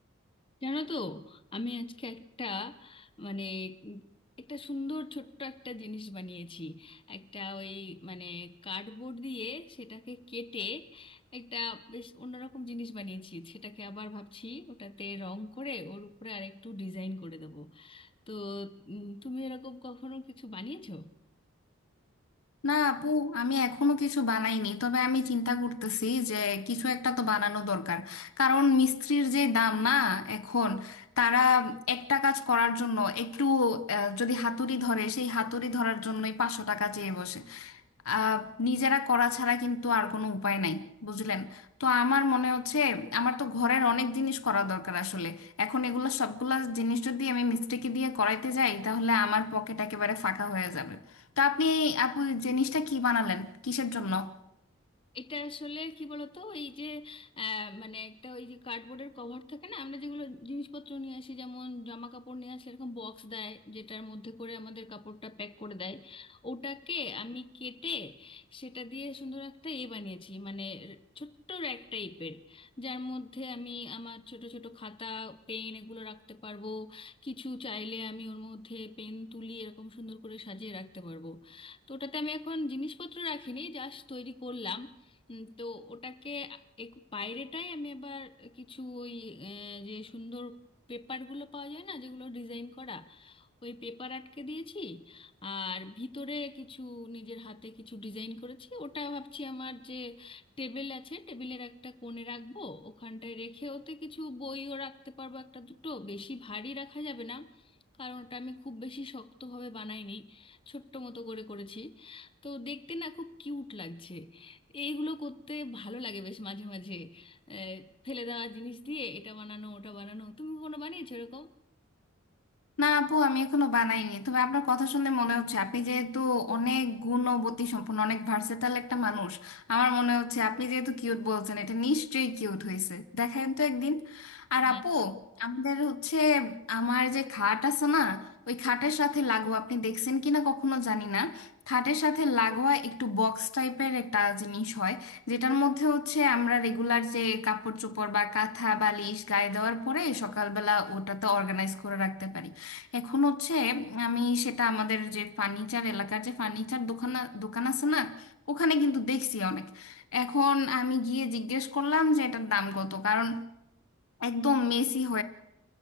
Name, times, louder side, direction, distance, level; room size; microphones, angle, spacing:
voice 1, 0.6-4.1 4.4-21.1 55.1-90.6 90.9-107.5 108.0-121.5 134.6-134.8, left 3 dB, 25° left, 0.9 m, -40 dB
voice 2, 22.6-37.8 38.1-51.0 51.4-54.3 122.8-163.4 164.2-165.2, left 5 dB, 80° left, 0.9 m, -28 dB
29.0 x 14.5 x 6.6 m
head